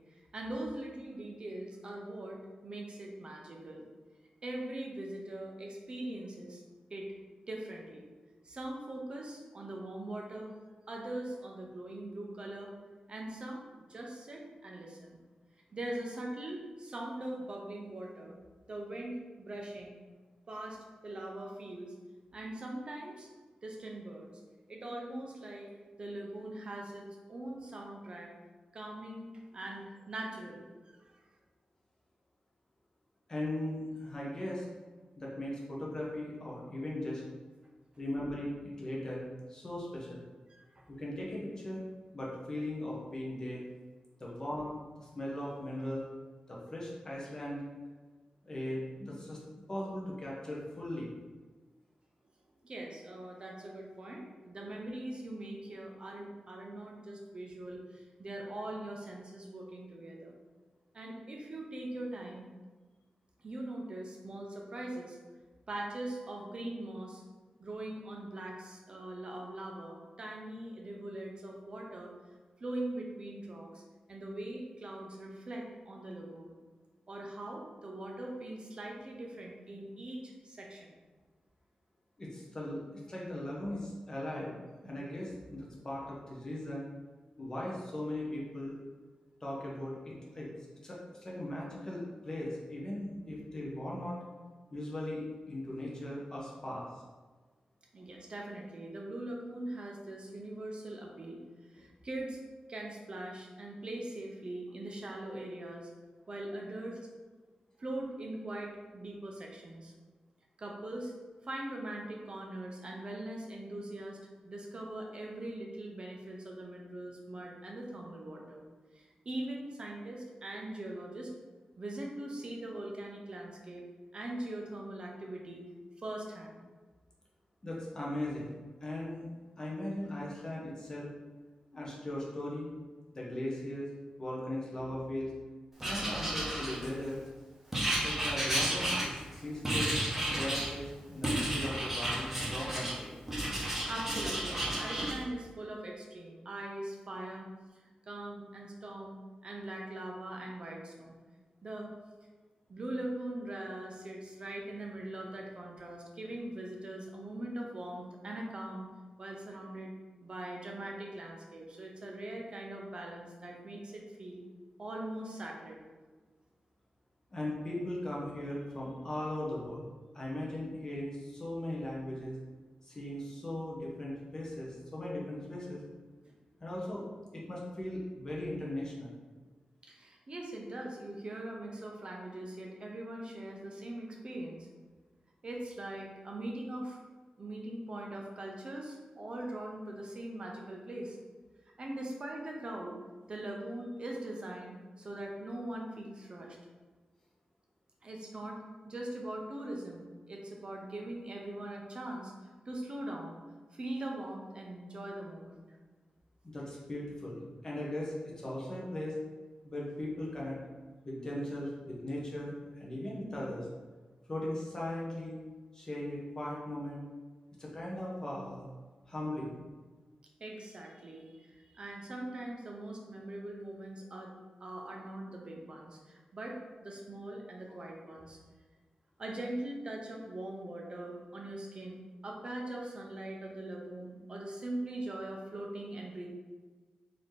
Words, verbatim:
And those little details are what makes it magical. Every visitor experiences it differently. Some focus on the warm water, others on the glowing blue color, and some just sit and listen. There's a subtle sound of bubbling water, the wind brushing past the lava fields, and sometimes distant birds. It almost like the lagoon has its own soundtrack, calming and natural. And I guess that makes photography or even just remembering it later so special. You can take a picture, but the feeling of being there, the warmth, the smell of minerals, the fresh Iceland air, that's just impossible to capture fully. Yes, uh, that's a good point. The memories you make here aren't, are not just visual, they are all your senses working together. And if you take your time, you notice small surprises, patches of green moss growing on black s- uh, la- lava, tiny rivulets of water flowing between rocks, and the way clouds reflect on the lagoon, or how the water feels slightly different in each section. It's the it's like the lagoon is alive, and I guess that's part of the reason why so many people talk about it. It's it's, a, it's like a magical place, even if they were not usually into nature or spas. Yes, definitely. The Blue Lagoon has this universal appeal. Kids can splash and play safely in the shallow areas, while adults float in quite deeper sections. Couples find romantic corners, and wellness enthusiasts discover every little benefits of the minerals, mud, and the thermal water. Even scientists and geologists visit to see the volcanic landscape and geothermal activity firsthand. That's amazing, and I imagine Iceland itself adds to your story. The glaciers, volcanics, lava fields, and unpredictable weather. Like uh, the water is essentially airways in the middle of a burning rock country. Absolutely. Iceland is full of extreme ice, fire, calm and storm, and black lava and white snow. The Blue Lagoon uh, sits right in the middle of that contrast, giving visitors a moment of warmth and a calm while surrounded by dramatic landscapes. So it's a rare kind of balance that makes it feel almost sacred. And people come here from all over the world. I imagine hearing so many languages, seeing so different faces, so many different faces, and also it must feel very international. Yes, it does. You hear a mix of languages, yet everyone shares the same experience. It's like a meeting of meeting point of cultures all drawn to the same magical place. And despite the crowd, the lagoon is designed so that no one feels rushed. It's not just about tourism, it's about giving everyone a chance to slow down, feel the warmth and enjoy the moment. That's beautiful. And I guess it's also a place where people connect with themselves, with nature, and even with others, floating silently, sharing a quiet moment. It's a kind of uh, humbling. Exactly. And sometimes the most memorable moments are, are, are not the big ones, but the small and the quiet ones. A gentle touch of warm water on your skin, a patch of sunlight on the lagoon, or the simply joy of floating and breathing.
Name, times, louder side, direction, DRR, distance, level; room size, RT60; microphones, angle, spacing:
voice 1, 0.0-3.8 4.4-6.6 6.9-7.1 7.5-8.1 8.4-10.5 10.9-12.7 13.1-15.2 15.7-18.4 18.7-20.0 20.5-21.9 22.3-23.3 23.6-24.3 24.7-25.7 26.0-28.3 28.7-31.2 40.5-40.8 52.6-60.3 60.9-62.5 63.4-65.2 65.7-67.2 67.6-72.1 72.6-73.8 74.1-76.6 77.1-80.9 97.9-101.4 101.7-102.4 102.7-105.9 106.3-107.0 107.8-109.9 110.6-111.1 111.4-114.2 114.4-118.6 118.9-121.3 121.8-123.8 124.1-125.6 126.0-126.6 143.4-147.5 147.7-151.1 151.6-151.9 152.7-158.9 159.2-159.9 160.2-164.4 164.8-165.8 176.2-176.3 179.8-184.7 185.4-187.0 187.4-191.2 191.8-193.0 193.3-196.6 198.0-198.6 198.9-202.3 202.6-203.4 203.7-205.6 220.4-224.3 224.6-228.4 229.2-236.3, right 1 dB, 40° right, 0 dB, 0.7 m, -41 dB
voice 2, 33.3-34.7 35.2-37.2 38.0-40.2 40.9-41.8 42.1-43.6 44.2-46.0 46.5-47.6 48.4-49.4 49.7-51.1 82.2-82.8 83.1-84.5 84.8-86.9 87.4-88.7 89.4-90.5 90.8-94.2 94.7-97.0 101.7-101.8 127.6-128.5 128.8-129.3 129.6-131.1 131.7-132.7 133.1-133.9 134.2-135.3 135.8-137.2 138.0-140.0 140.3-143.1 167.3-169.9 170.1-172.4 172.8-175.8 176.6-177.0 177.3-179.2 206.4-209.2 209.6-210.6 211.0-213.7 214.3-215.4 215.7-217.0 217.6-218.7 219.1-219.6, left 1 dB, 25° left, -4 dB, 1.0 m, -38 dB
Writing, 135.8-137.1 137.7-139.3 139.6-140.7 141.2-143.0 143.3-145.1, right 1 dB, 15° right, 0.9 m, -32 dB
4.1 x 2.8 x 3.3 m, 1.3 s
wide cardioid pair, 155°, 3 cm